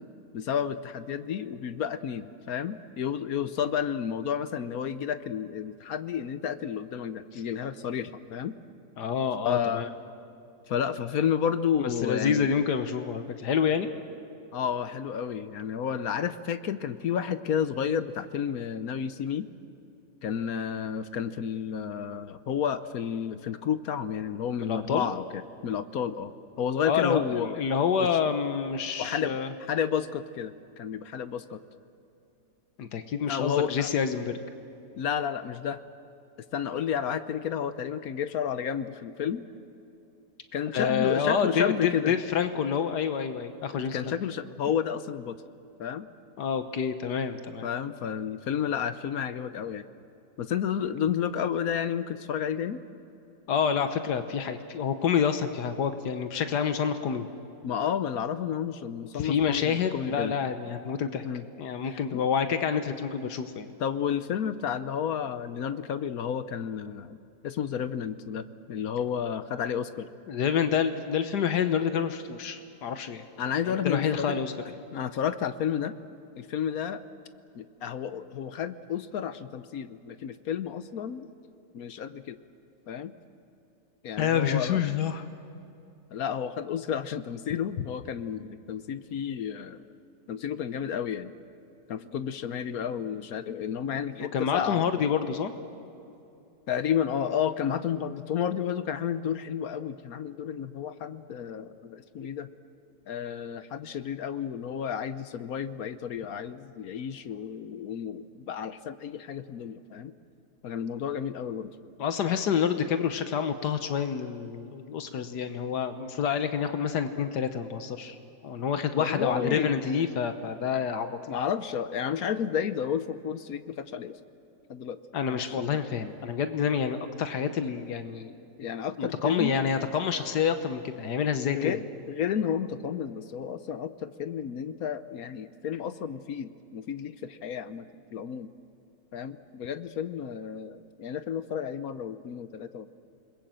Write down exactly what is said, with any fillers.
بسبب التحديات دي، وبيتبقى اتنين، فاهم؟ يو- يوصل بقى للموضوع مثلا ان هو يجي لك ال- التحدي ان انت قاتل اللي قدامك ده، يجيبها لك صريحه، فاهم؟ اه ف... اه تمام. فلا ففيلم بس برضو لذيذة دي، يعني. ممكن اشوفه على فكرة، حلو يعني. اه حلو قوي يعني. هو اللي عارف، فاكر كان في واحد كده صغير بتاع فيلم ناو يو سي مي، كان كان في ال هو في ال في الكرو بتاعهم يعني، اللي هو من الابطال. الاربعه او كده، من الابطال. اه هو صغير اه كده اللي هو و... اللي وش- هو مش وحالق حالق باسكت كده، كان بيبقى حالق باسكت. انت اكيد مش او قصدك هو جيسي ايزنبرج. لا لا لا مش ده. استنى قول لي على واحد تاني كده، هو تقريبا كان جايب شعره على جنب في الفيلم، كان شكله اه آه، شكله ديف شاب ديف كده. ديف فرانكو، اللي هو ايوه ايوه ايوه اخو جيمس كان فرانكو. شكله شاب، هو ده اصلا البطل، فاهم؟ اه اوكي تمام تمام. فاهم. فالفيلم لا الفيلم هيعجبك قوي يعني. بس انت دونت لوك اب ده يعني ممكن تتفرج عليه تاني. اه لا على فكرة في حاجة في هو كوميدي اصلا، في حاجة هو يعني بشكل عام مصنف كوميدي. ما اه ما اللي اعرفه ان هو مش مصنف في كوميدي مشاهد كوميدي لا كده. لا يعني هتموتك ضحك، مم. يعني ممكن تبقى وعلى كده كده على نتفلكس ممكن بتشوفه يعني. طب والفيلم بتاع اللي هو ليوناردو كابري اللي هو كان آه، اسمه ذا ريفننت ده، اللي هو خد عليه اوسكار. ديفن ده ده الفيلم الوحيد اللي ليوناردو ما شفتوش، معرفش ليه. انا عايز اقول يعني لك ده انا الوحيد اللي خد عليه اتفرجت، اوسكار يعني. انا اتفرجت على الفيلم ده. الفيلم ده هو هو خد اوسكار عشان تمثيله، لكن الفيلم اصلا مش قد كده، فاهم؟ يعني انا ما هو شفتوش ده. لا هو خد اوسكار عشان تمثيله. هو كان التمثيل فيه، تمثيله كان جامد قوي يعني. كان في القطب الشمالي بقى، ومش عارف ان هم يعني في وكان حته معاه توم ساقعه. هاردي برضه صح؟ تقريبا اه اه كان معاه توم هاردي. توم هاردي برضه كان عامل دور حلو قوي، كان عامل دور ان هو حد آه اسمه ايه ده، آه حد شرير قوي، واللي هو عايز يسرفايف باي طريقه، عايز يعيش و- وبقى على حساب اي حاجه في الدنيا، فاهم؟ فكان الموضوع جميل قوي برضه. انا اصلا بحس ان ليوناردو دي كابريو بشكل عام مضطهد شويه من ال- الاوسكارز دي، يعني هو المفروض عليه كان ياخد مثلا اتنين تلاته، ما بهزرش، او ان هو واخد واحده وعلى والله ريفننت دي ف... فده عبط ما يعني. اعرفش يعني، انا مش عارف ازاي ذا وولف اوف وول ستريت ما خدش عليه اوسكار لحد دلوقتي، انا ما مش اعرفش والله ما ازاي. فاهم، انا بجد ده يعني اكتر حاجات اللي يعني يعني اكتر متقمص، فيلم، يعني هيتقمص الشخصيه اكتر من كده، هيعملها ازاي غير تاني؟ غير ان هو متقمص، بس هو اصلا اكتر فيلم ان انت يعني فيلم اصلا مفيد مفيد ليك في الحياه عامه في العموم، فاهم؟ بجد فيلم آه، يعني ده فيلم اتفرج عليه مره واثنين وثلاثه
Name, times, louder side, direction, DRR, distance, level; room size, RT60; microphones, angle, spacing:
voice 1, 0.3-8.5 9.4-9.9 10.7-12.5 14.5-19.5 20.2-27.6 28.0-28.1 29.0-31.6 33.3-33.9 35.0-35.8 36.5-39.4 40.5-42.1 43.7-45.4 45.8-46.1 47.6-49.9 50.4-52.8 57.6-60.3 61.2-61.5 61.9-62.2 63.8-67.2 67.4-70.1 73.4-74.4 74.9-75.9 76.4-77.0 77.5-81.3 81.7-82.4 82.9-83.1 84.0-84.8 86.1-89.8 90.3-91.3 91.9-95.0 96.7-102.5 103.1-110.1 110.6-111.7 119.0-119.7 121.3-124.2 124.7-125.0 125.3-125.8 128.6-129.5 131.5-131.8 132.1-138.5 139.1-142.9, left 8 dB, 65° left, 12 dB, 1.2 m, -31 dB
voice 2, 9.0-9.9 11.8-13.9 24.6-25.1 26.8-29.5 32.8-34.4 40.7-44.1 46.4-47.7 53.5-57.3 59.2-61.2 61.6-63.7 70.3-73.2 73.6-74.5 84.2-85.2 94.2-95.5 112.0-118.2 118.4-121.4 125.1-128.3 129.0-131.8, left 7 dB, 85° left, 9 dB, 1.6 m, -28 dB
28.0 x 21.0 x 7.7 m, 2.8 s
omnidirectional pair, 1.7 m